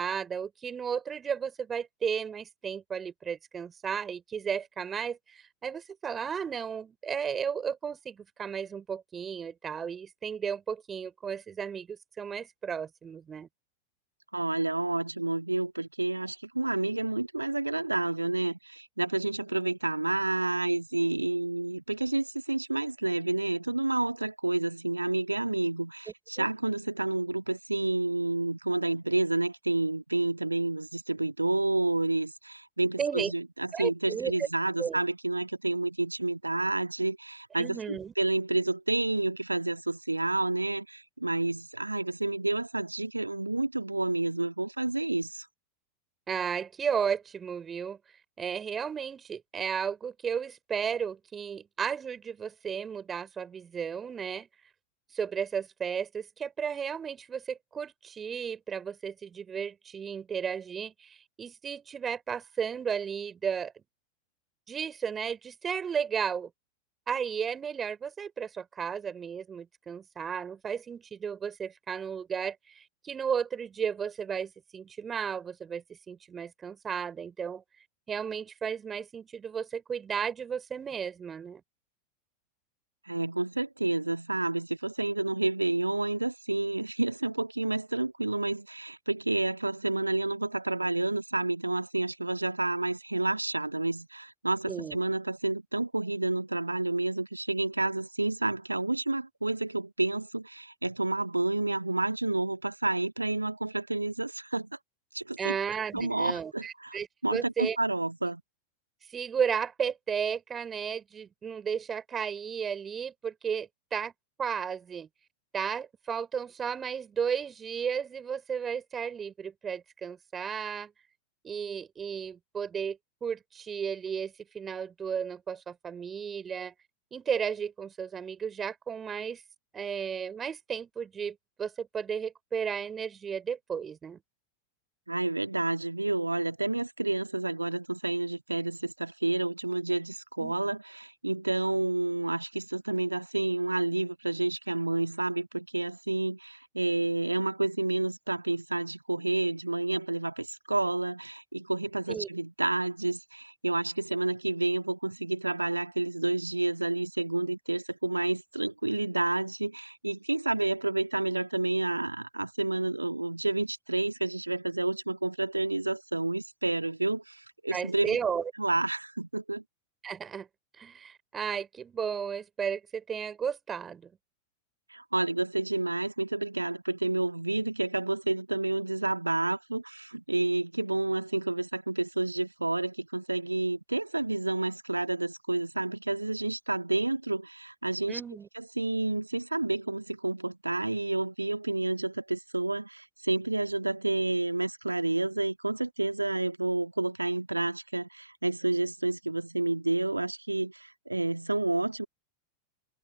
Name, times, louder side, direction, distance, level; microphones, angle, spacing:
voice 1, 0.0-13.5 26.4-26.5 33.0-33.3 33.7-34.5 34.8-35.0 37.6-38.1 46.3-48.0 48.4-54.5 55.1-63.7 64.7-66.5 67.1-77.6 78.1-81.6 94.7-95.0 105.4-107.8 109.1-114.1 114.4-115.1 115.5-120.9 121.4-126.7 127.1-129.4 129.7-134.2 140.4-140.5 152.1-152.3 167.7-168.5 170.0-170.5 170.8-174.1 188.1-188.5, right 7 dB, 20° right, 4.9 m, -34 dB
voice 2, 14.3-45.5 83.1-104.8 105.1-105.6 105.9-108.4 135.1-168.2 168.6-169.6 174.9-188.2 188.6-202.1, right 2 dB, 85° right, 2.2 m, -30 dB
figure-of-eight pair, 90°, 0 cm